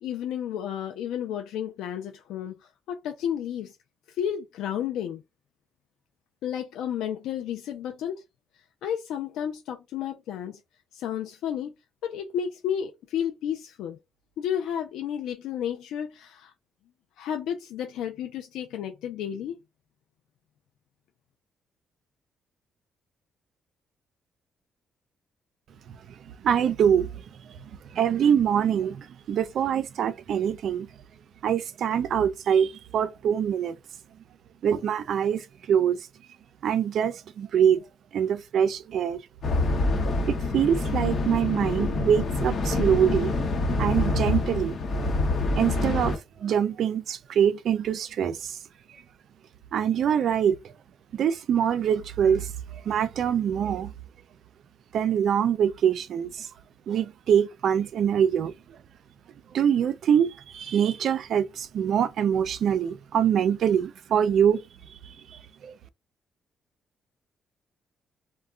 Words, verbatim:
Evening, uh, even watering plants at home or touching leaves feel grounding, like a mental reset button. I sometimes talk to my plants. Sounds funny, but it makes me feel peaceful. Do you have any little nature habits that help you to stay connected daily? I do. Every morning, before I start anything, I stand outside for two minutes with my eyes closed and just breathe in the fresh air. It feels like my mind wakes up slowly and gently instead of jumping straight into stress. And you are right, these small rituals matter more than long vacations we take once in a year. Do you think nature helps more emotionally or mentally for you?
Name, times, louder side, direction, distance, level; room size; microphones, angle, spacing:
voice 1, 0.0-3.7 4.1-5.2 6.4-8.2 8.8-10.6 10.9-11.7 12.0-14.0 14.4-16.5 17.2-19.6, left 9 dB, 85° left, 0.4 m, -32 dB
voice 2, 26.1-30.9 31.4-33.8 34.6-36.1 36.6-37.8 38.1-39.2 40.3-43.3 43.8-44.7 45.6-48.6 49.7-50.7 51.1-53.9 54.9-56.5 56.9-58.8 59.5-64.6 64.9-65.7, right 8 dB, 65° right, 0.4 m, -24 dB
sound 1, 39.4-46.2, left 2 dB, 55° left, 0.8 m, -26 dB
2.2 x 2.1 x 3.6 m
cardioid pair, 90°, 0 cm